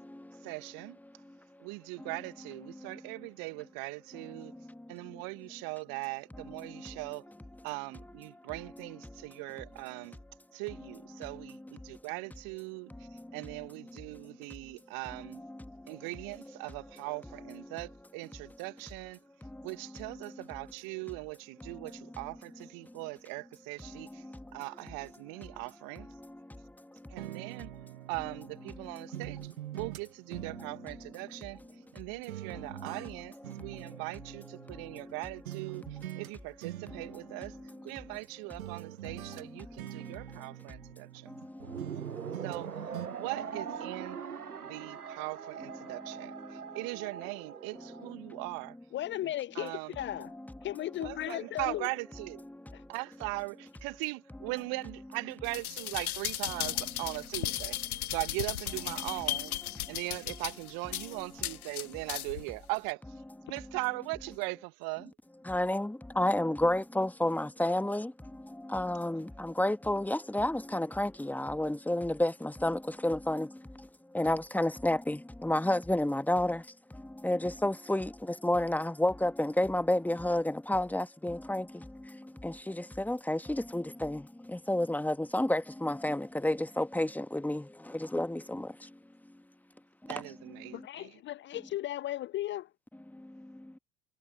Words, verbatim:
session, we do gratitude. We start every day with gratitude. And the more you show that, the more you show, um, you bring things to your, um, to you. So we, we do gratitude, and then we do the um, ingredients of a powerful indu- introduction, which tells us about you and what you do, what you offer to people. As Erica said, she uh, has many offerings. And then um, the people on the stage will get to do their powerful introduction. And then if you're in the audience, we invite you to put in your gratitude. If you participate with us, we invite you up on the stage so you can do your powerful introduction. So what is in the powerful introduction? It is your name. It's who you are. Wait a minute, Keisha. Um, can we do gratitude? Oh, gratitude. I'm sorry. Because see, when we, I do gratitude like three times on a Tuesday. So I get up and do my own. And then if I can join you on Tuesday, then I do it here. Okay. Miss Tyra, what you grateful for? Honey, I am grateful for my family. Um, I'm grateful. Yesterday, I was kind of cranky, y'all. I wasn't feeling the best. My stomach was feeling funny. And I was kind of snappy with my husband and my daughter. They're just so sweet. This morning, I woke up and gave my baby a hug and apologized for being cranky. And she just said, okay, she's the sweetest thing. And so is my husband. So I'm grateful for my family because they're just so patient with me. They just love me so much. That is amazing. But ain't, but ain't you that way with them?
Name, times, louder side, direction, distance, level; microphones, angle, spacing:
voice 1, 0.4-1.0 1.6-4.6 4.9-7.3 7.6-10.2 10.5-15.4 15.9-19.2 19.6-24.3 24.5-26.1 27.1-27.7 28.1-29.5 29.8-31.6 31.9-37.6 37.8-41.3 42.4-42.7 43.2-44.2 44.6-48.8 49.2-50.0 51.0-52.4 52.9-57.8 58.1-59.5 59.9-63.0 63.5-65.1 90.1-91.1, right 30 dB, 50° right, 2.1 m, -40 dB
sound 1, 27.2-28.8 29.1-32.0 32.3-35.1 35.5-36.3 36.6-38.3 38.6-41.5 41.8-42.7 42.9-43.1, right 14 dB, 70° right, 1.4 m, -45 dB
sound 2, 41.6-48.1, right 7 dB, 90° right, 0.8 m, -42 dB
voice 2, 48.9-50.3 50.6-51.9 52.7-52.8 90.7-92.7, left 13 dB, 25° left, 0.5 m, -36 dB
sound 3, 55.4-62.4 62.9-63.0, left 13 dB, 75° left, 0.7 m, -36 dB
voice 3, 65.5-68.1 68.7-73.5 74.1-76.6 77.2-78.1 78.4-81.6 82.4-84.2 84.5-87.6 88.1-88.7, left 1 dB, 5° left, 1.6 m, -30 dB
figure-of-eight pair, 70°, 44 cm